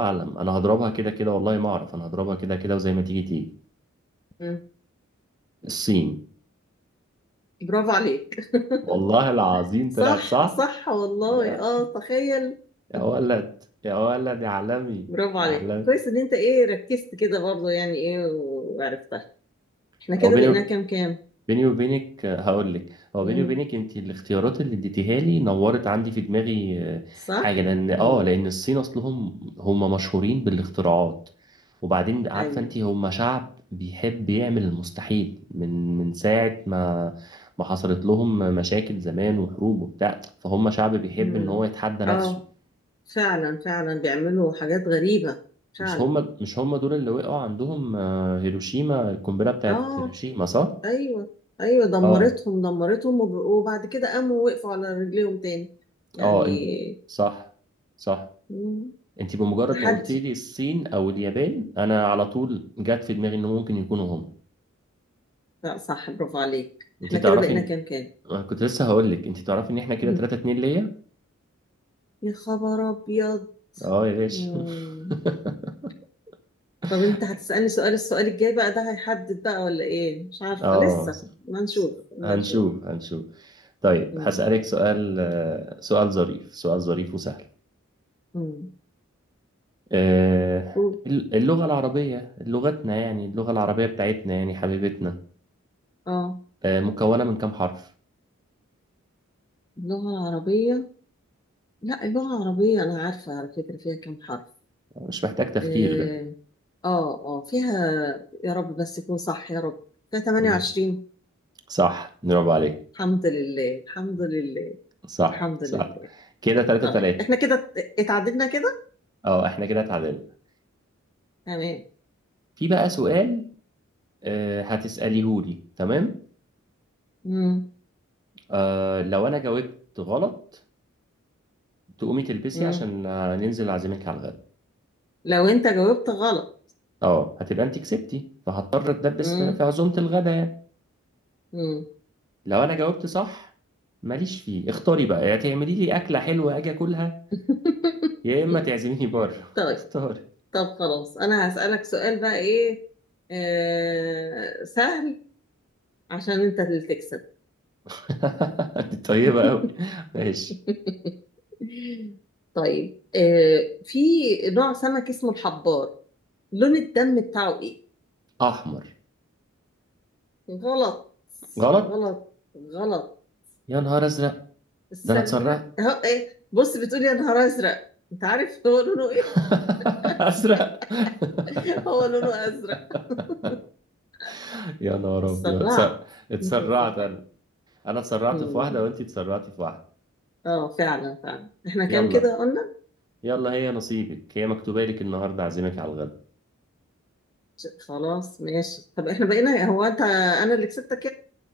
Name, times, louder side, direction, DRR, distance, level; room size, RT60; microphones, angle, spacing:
voice 1, 0.0-3.5 5.6-6.2 8.9-10.5 11.3-11.6 12.9-13.5 13.8-15.1 15.4-15.8 20.2-20.6 21.5-22.8 23.1-31.1 31.8-40.2 40.4-42.3 45.8-49.8 50.1-50.7 52.0-52.3 56.2-56.6 57.1-57.4 58.1-58.3 59.2-64.3 67.0-67.6 68.3-70.9 73.8-75.9 76.8-77.2 80.6-81.1 82.2-83.2 83.8-87.4 89.9-90.8 91.1-95.2 96.6-97.8 105.0-106.1 110.4-110.6 111.7-112.8 115.1-115.4 115.7-115.9 116.2-117.2 119.2-120.2 122.6-123.5 124.2-126.1 128.5-129.7 130.0-130.4 132.0-134.3 137.0-140.5 142.5-143.5 144.0-147.1 148.2-149.5 149.9-150.1 157.9-160.5 168.4-168.8 171.6-171.9 173.7-174.3 175.0-175.6 179.2-181.7 182.2-182.3 182.9-183.5 184.2-185.9 186.3-187.2 187.8-189.8 191.9-192.2 193.2-196.1, right 1 dB, 20° right, 8 dB, 1.0 m, -24 dB
voice 2, 7.6-9.0 10.0-12.6 12.9-13.0 15.1-19.2 20.1-21.2 23.2-23.5 27.3-27.6 28.0-28.2 32.3-32.7 41.2-41.6 42.1-42.4 43.1-45.4 45.7-46.1 49.7-50.1 50.8-51.3 51.6-55.7 56.2-56.9 58.5-58.9 59.7-60.2 65.6-66.7 67.1-68.1 70.0-70.2 72.2-73.5 73.8-73.9 74.3-75.2 76.9-80.9 81.5-82.6 84.1-84.3 88.3-88.7 90.8-91.0 96.1-96.4 99.8-100.9 101.8-104.4 105.6-106.3 106.8-109.7 110.1-111.0 113.0-114.8 115.3-115.8 116.8-118.8 121.5-121.8 127.2-127.7 132.5-132.8 135.2-136.5 139.2-139.6 141.5-141.9 147.3-148.2 148.5-148.6 149.1-149.2 149.6-149.8 150.5-152.8 153.3-155.2 156.1-157.2 159.4-159.5 160.7-161.1 161.6-162.2 162.6-165.9 166.5-167.7 170.5-171.0 171.9-172.2 172.5-173.1 175.1-176.3 176.5-177.8 178.2-179.3 180.0-180.1 181.5-182.8 183.1-183.6 184.2-184.3 185.4-185.9 186.4-186.7 187.0-187.1 188.3-188.8 190.4-192.7 197.6-201.1, left 1 dB, 20° left, 8 dB, 0.5 m, -24 dB
9.4 x 5.7 x 6.5 m, 0.42 s
head